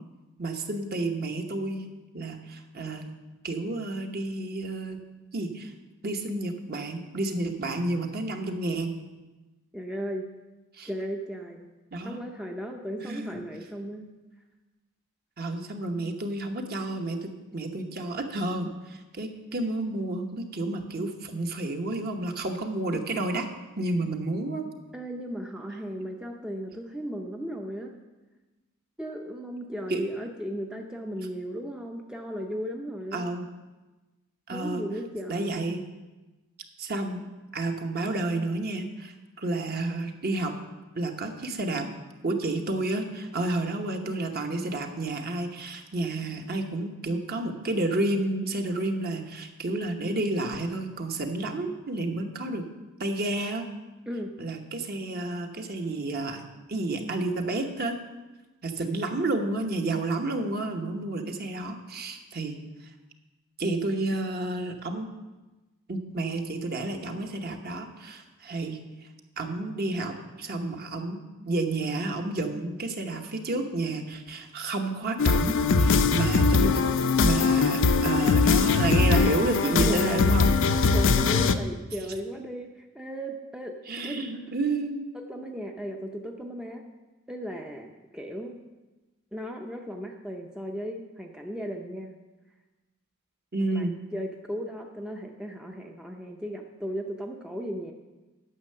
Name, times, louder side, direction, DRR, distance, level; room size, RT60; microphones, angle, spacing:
voice 1, 0.4-1.8 2.1-3.1 3.4-5.0 5.3-5.7 6.0-8.9 10.7-10.9 11.9-12.2 13.0-13.4 15.4-23.5 23.8-24.6 29.9-30.0 33.1-33.4 34.5-34.8 35.3-35.8 36.8-37.2 37.5-40.5 40.9-41.9 42.2-52.7 53.0-53.7 54.4-56.4 56.7-58.0 58.6-62.6 63.6-65.1 65.9-68.8 69.4-76.7 77.2-80.6 83.9-85.0 93.5-94.0, right 2 dB, 45° right, 4 dB, 1.0 m, -30 dB
voice 2, 9.7-10.3 10.9-11.7 12.0-14.1 24.9-28.0 29.0-33.3 34.5-35.5 54.1-54.3 76.6-77.1 79.8-80.3 80.9-83.8 84.0-84.2 85.1-86.9 87.3-87.9 88.1-88.6 89.3-92.1 93.7-93.9 94.1-97.9, equal, 5° right, 1 dB, 0.5 m, -36 dB
sound 1, 75.2-81.5, left 4 dB, 55° left, 0.5 m, -21 dB
9.8 x 6.5 x 6.5 m, 1.1 s
head